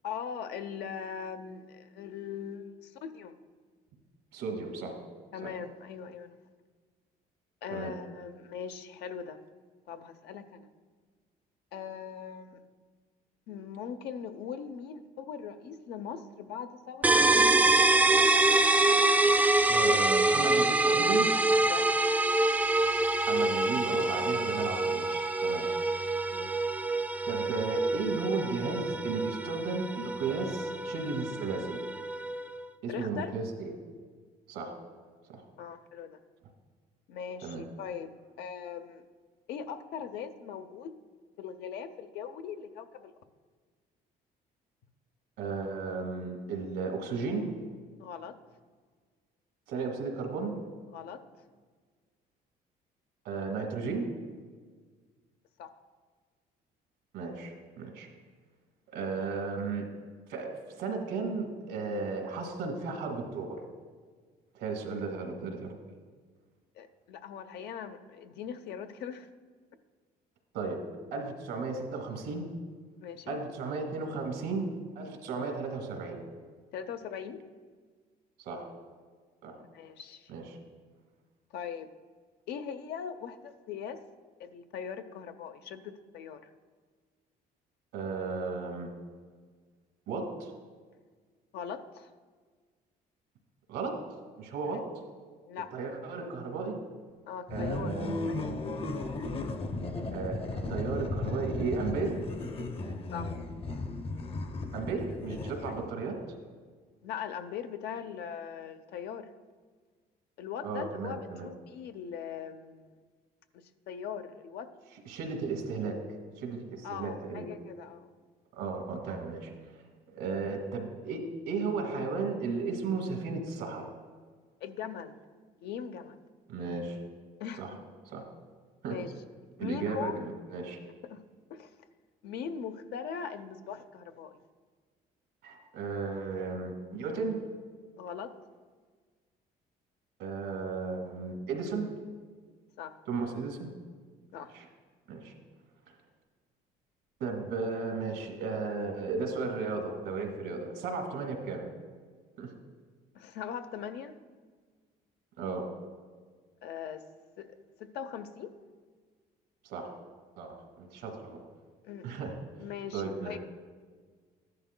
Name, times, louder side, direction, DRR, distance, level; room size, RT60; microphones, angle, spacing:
voice 1, 0.0-3.4 5.3-6.3 7.6-9.4 9.9-10.7 11.7-12.6 13.5-18.1 21.7-21.9 26.3-26.5 32.9-33.3 35.6-36.2 37.1-39.0 39.5-41.0 41.4-43.1 48.0-48.3 50.9-51.2 55.6-55.7 66.8-69.3 73.0-73.4 76.7-77.4 79.7-80.3 81.5-81.9 82.5-84.0 84.4-86.5 91.5-92.1 94.6-94.8 95.5-95.7 97.3-97.9 98.3-98.4 103.1-103.3 107.0-109.3 110.4-112.9 113.9-114.7 116.8-118.1 124.6-125.2 125.6-126.2 127.4-127.6 128.9-129.1 129.6-130.1 131.0-131.2 131.5-131.7 132.2-134.4 138.0-138.3 142.8-142.9 144.3-144.5 153.1-154.1 156.6-157.1 157.4-158.5 161.8-162.1 162.6-163.4, left 7 dB, 75° left, 9 dB, 0.7 m, -40 dB
voice 2, 4.3-5.0 5.4-5.5 7.7-8.0 19.7-21.3 23.2-25.7 27.3-31.8 32.8-33.7 34.5-34.7 35.3-35.4 37.4-37.6 45.4-47.5 49.7-50.5 53.3-54.1 57.1-58.1 58.9-59.8 60.3-60.5 60.8-63.6 64.5-65.7 70.5-70.8 71.1-72.5 73.3-74.7 75.0-76.2 78.4-78.7 79.4-79.6 80.3-80.6 87.9-88.9 90.1-90.5 93.7-94.0 94.4-94.8 95.7-96.8 97.5-98.2 100.1-100.4 100.7-102.2 104.7-106.2 110.6-111.5 115.1-116.0 116.4-117.5 118.5-119.5 120.1-123.9 126.5-127.0 127.6-127.7 128.1-128.2 128.8-129.0 129.6-130.8 135.4-137.4 140.2-141.9 143.1-143.7 144.3-144.7 145.1-145.3 147.2-151.7 152.4-152.5 155.4-155.6 159.6-160.0 160.4-161.4 162.0-162.3 162.9-163.4, right 4 dB, 90° right, 3 dB, 1.9 m, -34 dB
sound 1, 17.0-32.6, right 2 dB, 10° right, 0.4 m, -26 dB
Alien Conversations, 97.5-106.0, left 2 dB, 35° left, 0.7 m, -35 dB
13.5 x 11.0 x 2.2 m, 1.5 s
cardioid pair, 110°, 17 cm